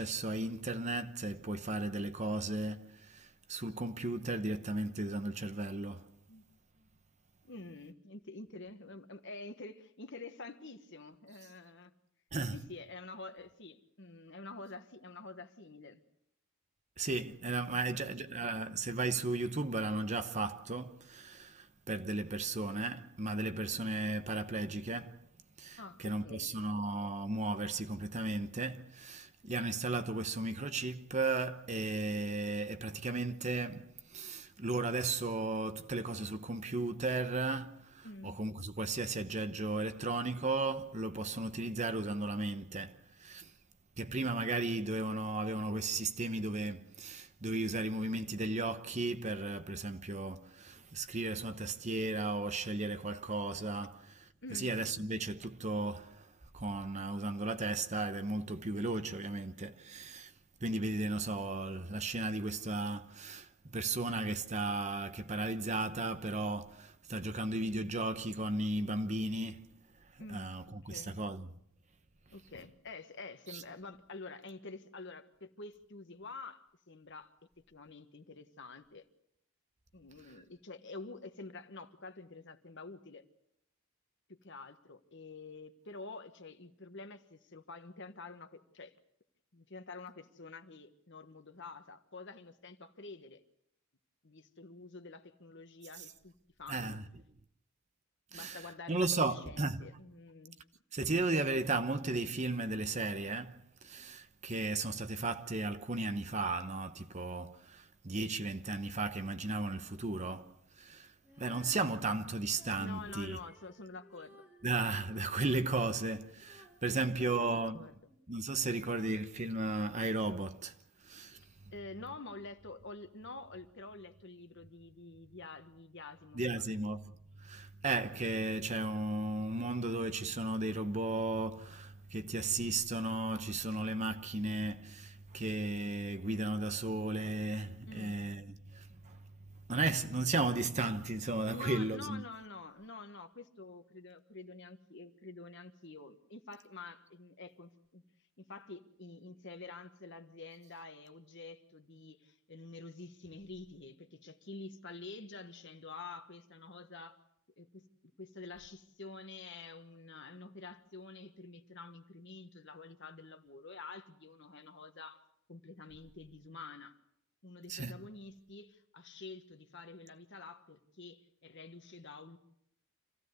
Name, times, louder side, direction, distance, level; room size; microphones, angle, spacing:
voice 1, 0.0-6.1 12.3-12.6 17.0-25.2 25.6-43.5 44.0-56.3 56.5-60.3 60.6-69.7 70.3-71.5 73.5-73.6 96.7-97.0 98.3-98.6 98.9-99.9 100.9-111.1 111.4-113.4 114.6-117.9 118.3-120.7 121.0-121.4 126.3-127.1 127.4-139.2 139.7-142.2 167.7-168.0, right 2 dB, 30° right, 0.9 m, -35 dB
voice 2, 7.4-11.9 12.5-16.0 17.7-18.7 25.8-26.5 38.0-38.4 54.4-54.7 70.2-71.2 72.3-77.3 77.7-79.1 79.9-83.2 84.3-89.0 89.5-93.4 94.2-96.3 96.6-97.0 98.3-100.6 112.8-114.4 116.9-117.9 121.7-126.7 137.9-138.1 141.5-148.0 148.4-157.2 157.6-157.9 158.2-165.2 165.5-167.0 167.4-172.4, left 3 dB, 55° left, 1.4 m, -48 dB
Female singing, 111.2-118.3, left 1 dB, 10° right, 4.8 m, -60 dB
26.5 x 16.0 x 8.1 m
head